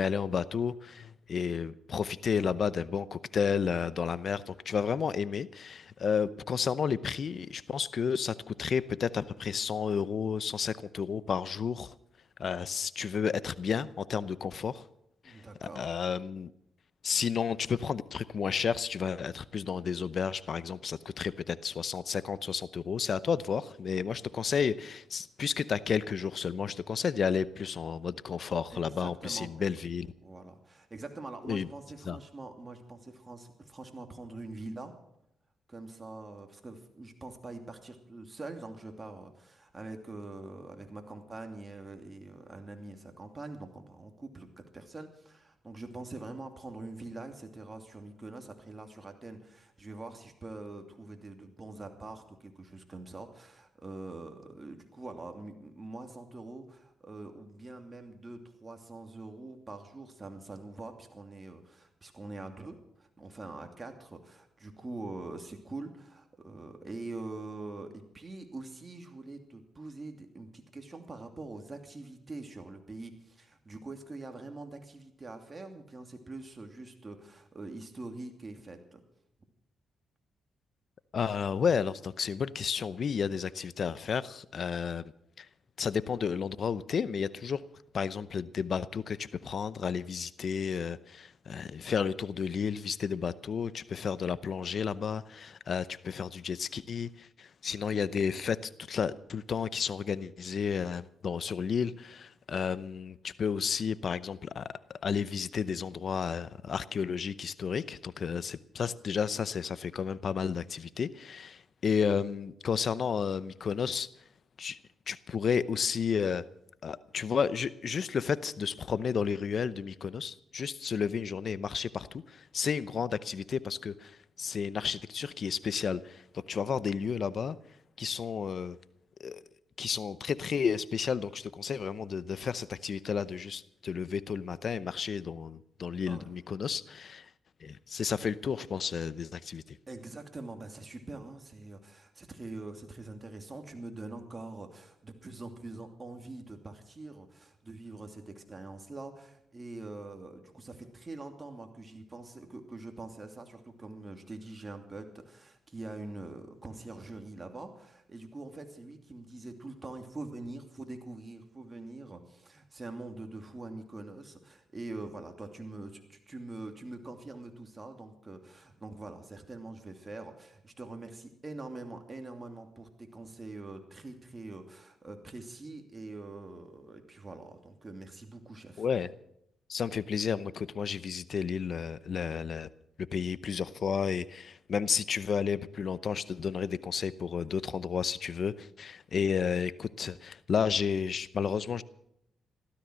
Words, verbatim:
aller en bateau et profiter là-bas d'un bon cocktail euh, dans la mer. Donc, tu vas vraiment aimer. Euh, concernant les prix, je pense que ça te coûterait peut-être à peu près cent euros, cent cinquante euros par jour euh, si tu veux être bien en termes de confort. D'accord. Euh, Sinon, tu peux prendre des trucs moins chers si tu vas être plus dans des auberges, par exemple, ça te coûterait peut-être soixante, cinquante, soixante euros. C'est à toi de voir. Mais moi, je te conseille, puisque tu as quelques jours seulement, je te conseille d'y aller plus en mode confort là-bas. En plus, c'est une Exactement. belle ville. Voilà. Exactement. Alors, moi, je Et pensais ça. franchement, moi, je pensais France- franchement prendre une villa, comme ça, euh, parce que je pense pas y partir euh, seul, donc je pars euh, avec, euh, avec ma compagne et, euh, et, euh, un ami et sa compagne, donc on part en couple, quatre personnes. Donc je pensais vraiment à prendre une villa, et cetera sur Mykonos. Après là, sur Athènes, je vais voir si je peux euh, trouver des- de bons apparts ou quelque chose comme ça. Euh, du coup, alors, m- moi, cent euros, euh, ou bien même deux trois cents euros par jour, ça, me- ça nous va, puisqu'on est, euh, puisqu'on est à deux, enfin à quatre. Du coup, euh, c'est cool. Euh, et, euh, et puis aussi, je voulais te poser des- une petite question par rapport aux activités sur le pays. Du coup, est-ce qu'il y a vraiment d'activités à faire ou bien c'est plus euh, juste euh, historique et fête? Ah ouais, alors donc c'est une bonne question. Oui, il y a des activités à faire. Euh, ça dépend de l'endroit où tu es, mais il y a toujours, par exemple, des bateaux que tu peux prendre, aller visiter, euh, euh, faire le tour de l'île, visiter des bateaux. Tu peux faire de la plongée là-bas, euh, tu peux faire du jet ski. Sinon, il y a des fêtes toute la- tout le temps qui sont organisées euh, dans, sur l'île. Euh, tu peux aussi, par exemple, a- aller visiter des endroits euh, archéologiques, historiques. Donc, euh, c'est ça, c'est- déjà, ça, c'est, ça fait quand même pas mal d'activités. Et euh, concernant euh, Mykonos, tu, tu pourrais aussi, euh, ah, tu vois, ju- juste le fait de se promener dans les ruelles de Mykonos, juste se lever une journée et marcher partout, c'est une grande activité parce que c'est une architecture qui est spéciale. Donc tu vas avoir des lieux là-bas qui sont, euh, euh, qui sont très très spéciales. Donc je te conseille vraiment de, de faire cette activité-là, de juste te lever tôt le matin et marcher dans, dans l'île de Ah, Mykonos. Et c'est ça fait le tour, je pense, euh, des activités. exactement, ben c'est super, hein, c'est euh, c'est très, euh, c'est très intéressant. Tu me donnes encore de plus en plus en- envie de partir, de vivre cette expérience-là. Et euh, du coup, ça fait très longtemps, moi, que j'y pensais, que, que je pensais à ça, surtout comme euh, je t'ai dit, j'ai un pote qui a une euh, conciergerie là-bas. Et du coup, en fait, c'est lui qui me disait tout le temps, il faut venir, il faut découvrir, il faut venir. C'est un monde de fou à Mykonos. Et euh, voilà, toi, tu me, tu, tu- tu me, tu me confirmes tout ça. Donc, euh, donc voilà, certainement, je vais faire. Je te remercie énormément, énormément pour tes conseils euh, très, très euh, euh, précis. Et, euh, et puis voilà, donc euh, merci beaucoup, chef. Ouais, ça me fait plaisir. Moi, écoute, moi, j'ai visité l'île, euh, la- la- le pays plusieurs fois et même si tu veux aller un peu plus longtemps, je te donnerai des conseils pour euh, d'autres endroits si tu veux. Et euh, écoute, là, j'ai, j- malheureusement,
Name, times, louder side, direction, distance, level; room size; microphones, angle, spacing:
voice 1, 0.0-11.9 12.4-14.8 15.2-16.5 17.0-30.1 31.5-31.7 32.0-32.2 81.1-85.0 85.4-85.5 85.8-87.6 87.9-98.6 98.9-104.7 105.0-114.1 114.6-114.8 115.1-116.4 116.8-127.6 128.0-128.8 129.2-129.4 129.8-137.3 137.6-139.8 178.8-179.1 179.7-182.7 183.1-191.8, left 6 dB, 60° left, 0.7 m, -32 dB
voice 2, 15.2-16.0 24.3-24.4 28.7-29.6 30.2-34.9 35.7-79.0 136.0-136.4 139.9-178.9, right 2 dB, 30° right, 2.7 m, -44 dB
16.0 x 13.0 x 6.3 m
cardioid pair, 70°, 0 cm